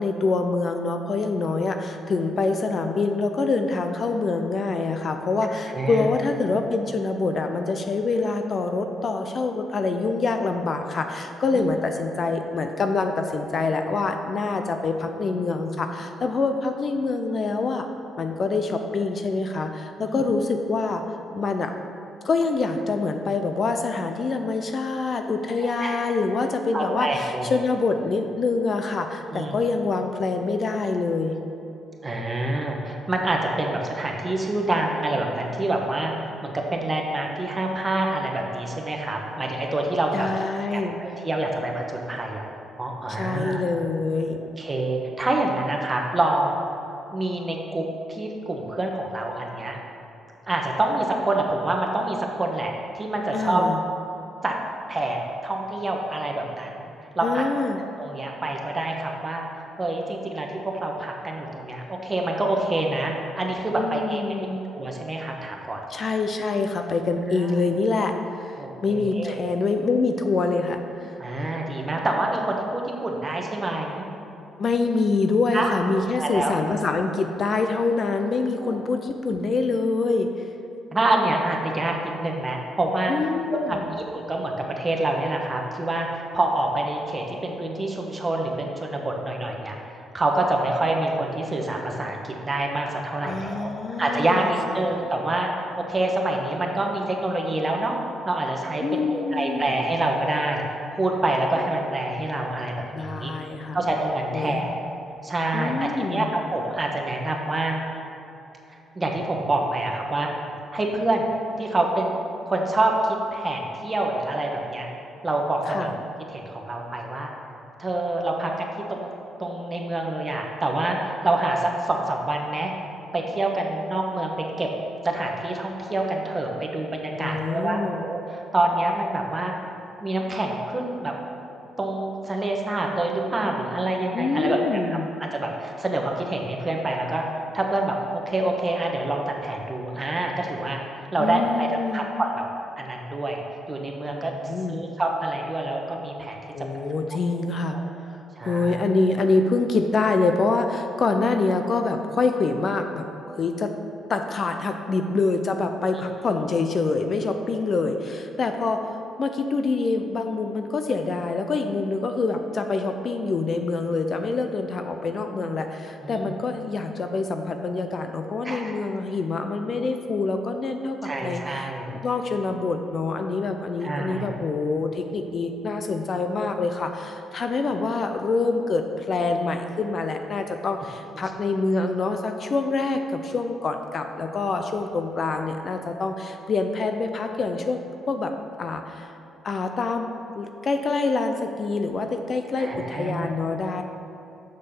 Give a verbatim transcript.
ในตัวเมืองเนาะเพราะอย่างน้อยอะถึงไปสนามบินเราก็เดินทางเข้าเมืองง่ายอะค่ะเพราะว่าอืกลัวว่าถ้าม เกิดว่าเป็นชนบทอะมันจะใช้เวลาต่อรถต่อเช่ารถอะไรยุ่งยากลำบากค่ะก็เลยเหมือนตัดสินใจเหมือนกำลังตัดสินใจแหละว่าน่าจะไปพักในเมืองค่ะแต่พอไปพักในเมืองแล้วอะมันก็ได้ช็อปปิงใช่ไหมคะแล้วก็รู้สึกว่ามันน่ะก็ยังอยากจะเหมือนไปแบบว่าสถานที่ธรรมชาติอุทยานหรือว่าจะเป็นเข้าใจแบบว่าชนบทนิดหนึ่งอะค่ะ แต่ก็อืมยังวางแพลนไม่ได้เลยอามันอาจจะเป็นแบบสถานที่ชื่อดังอะไรแบบนั้นที่แบบว่าเหมือนกับเป็นแลนด์มาร์กที่ห้ามพลาดอะไรแบบนี้ใช่ไหมครับหมายถึงไอ้ตัวที่เราใชแบบอยาก่ไปเที่ยวอยากจะไปผจญภัยอะอ๋ออา ใช่เลยโอเค ถ้าอย่างนั้นนะครับลองมีในกรุ๊ปที่กลุ่มเพื่อนของเราอันเนี้ยอาจจะต้องมีสักคนอะผมว่ามันต้องมีสักคนแหละที่มันจะชอบอาจัดแผนท่องเที่ยวอะไรแบบนั้นเราอาอาจจะเสนอตรงเนี้ยไปก็ได้ครับว่าเฮ้ยจริงๆแล้วที่พวกเราพักกันอยู่ตรงเนี้ยโอเคมันก็โอเคนะอันนี้คือแบอืบไปเองไม่มีทัวมร์ใช่ไหมครับถามก่อนใช่ใช่ค่ะไปกันเองเลยนี่แหละโอเค ไม่มีแพลนไม่ไม่มีทัวร์เลยค่ะอาดีมากแต่ว่ามีคนที่พูดญี่ปุ่นได้ใช่ไหมไม่มีด้วยอาค่ะมีแค่สื่อตายแล้ว สารภาษาอังกฤษได้เท่านั้นไม่มีคนพูดญี่ปุ่นได้เลยถ้าอันเนี้ยอาจจะยากนิดหนึ่งนะเพราะว่าอืด้วยความที่มญี่ปุ่นก็เหมือนกับประเทศเราเนี่ยแหละครับที่ว่าพอออกไปในเขตที่เป็นพื้นที่ชุมชนหรือเป็นชนบทหน่อยๆเนี่ยเขาก็จะไม่ค่อยมีคนที่สื่อสารภาษาอังกฤษได้มากสักเท่าไรอแล้วอาจจะายากนิดหนึ่งค่ะแต่ว่าโอเคสมัยนี้มันก็มีเทคโนโลยีแล้วเนาะเราอาจจะใช้อืเป็นเอไอแปลให้เรามก็ได้พูดไปแล้วก็ให้มันแปลให้เราอะไรแบบนี้ได้ค่ะก็ใช้ตรงนั้นแทดีนใช่อืแต่ทีมเนี้ยครับผมอาจจะแนะนำว่า อย่างที่ผมบอกไปอะครับว่าให้เพื่อนที่เขาเป็นคนชอบคิดแผนเที่ยวหรืออะไรแบบเนี้ยเราบอกเสนค่ะอความคิดเห็นของเราไปว่าเธอเราพักกันที่ตรงตรงในเมืองเลยอะแต่ว่าเราหาสักสองถึงสามวันไหมไปเที่ยวกันนอกเมืองไปเก็บสถานที่ท่องเที่ยวกันเถอะไปดูบรรยากาศด้วยว่าโอ้โฮตอนเนี้ยมันแบบว่ามีน้ำแข็งขึ้นแบบตรงทะเลสาบเลยหรือเปล่าหรืออะไรยังไงอือะไรแบบเนี้ยครับมอาจจะแบบเสนอความคิดเห็นให้เพื่อนไปแล้วก็ ถ้าเพื่อนแบบโอเคโอเคอาเดี๋ยวลองจัดแผนดูอาก็ถือว่าเราอืได้ไปทั้งพักผ่อนแบบมอันนั้นด้วยอยู่ในเมืองก็อืม ซื้อช็อปอะไรด้วยแล้วก็มีแผนที่จะโอ้ไปเที่ยวนจริงอกเมืองค่ะด้วยใช่เฮ้ยอันนี้อันนี้เพิ่งคิดได้เลยเพราะว่าก่อนหน้าเนี้ยก็แบบไขว้เขวมากแบบเฮ้ยจะตัดขาดหักดิบเลยจะแบบไปพักผ่อนเฉยๆไม่ช็อปปิงเลยแต่พอมาคิดดูดีๆบางมุมมันก็เสียดายแล้วก็อีกมุมหนึ่งก็คือแบบจะไปช็อปปิงอยู่ในเมืองเลยจะไม่เลือกเดินทางออกไปนอกเมืองแล้วแต่มันก็อยากจะไปสัมผัสบรรยากาศเนาะเพราะว่าในเมืองอะหิมะมันไม่ได้ฟูแล้วก็แน่นเท่ากับใน ใช่นอกชนบทเนาะอันนี้แบบอันนี้ๆใช่อันนี้แบบโอ้โฮเทคนิคนี้น่าสนใจมากเลยค่ะทำให้แบบว่าเริ่มเกิดแพลนใหม่ขึ้นมาแล้วน่าจะต้องพักในเมืองเนาะสักช่วงแรกกับช่วงก่อนกลับแล้วก็ช่วงตรงกลางเนี่ยน่าจะต้องเปลี่ยนแพลนไปพักอย่างช่วงพวกแบบอ่าอ่าตามใกล้ๆลานสกีหรือว่าใกล้ๆอุทยานเนาะได้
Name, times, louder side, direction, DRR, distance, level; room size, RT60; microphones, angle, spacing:
voice 1, 0.0-17.9 18.2-21.0 21.3-21.7 22.2-31.4 40.1-41.0 43.1-44.4 53.3-53.8 57.2-57.8 63.8-64.6 65.9-68.1 68.4-71.1 74.6-80.3 83.1-83.9 93.2-94.8 98.8-99.7 102.9-103.8 104.3-104.7 105.5-106.3 115.7-115.9 127.2-128.0 134.1-135.1 141.2-142.1 144.1-144.9 146.5-147.8 148.4-153.0 153.4-153.7 154.1-158.8 159.2-171.7 172.0-187.8 188.1-188.3 188.6-189.1 189.4-193.8, left 3 dB, 45° left, 6 dB, 0.6 m, -25 dB
voice 2, 5.7-6.1 11.5-11.7 20.0-20.2 25.6-25.9 26.7-27.5 29.3-29.6 32.0-40.3 40.7-42.5 42.8-43.6 44.6-46.6 47.1-49.8 50.5-53.6 54.4-54.6 54.9-56.9 57.1-57.4 57.8-59.4 59.8-65.8 67.4-67.5 68.6-69.4 71.2-74.1 75.5-76.5 78.6-78.8 80.9-83.1 83.7-93.7 94.0-95.5 95.8-98.0 98.2-100.6 100.9-103.3 103.7-104.7 105.2-107.8 108.9-110.3 110.7-111.3 111.6-112.2 112.5-114.9 115.2-115.9 116.3-117.3 117.8-119.1 119.4-122.7 123.1-124.7 125.0-129.5 130.0-131.1 131.8-134.6 134.9-135.0 135.3-137.3 137.5-142.4 142.8-143.4 143.7-144.3 144.7-146.4 147.7-147.8 148.4-148.8 156.4-156.5 166.0-166.3 168.4-168.8 171.0-171.9 173.8-174.3 192.6-193.3, right 2 dB, 25° right, 1 dB, 1.3 m, -26 dB
6.8 x 6.4 x 5.9 m, 2.9 s
cardioid pair, 90°, 0 cm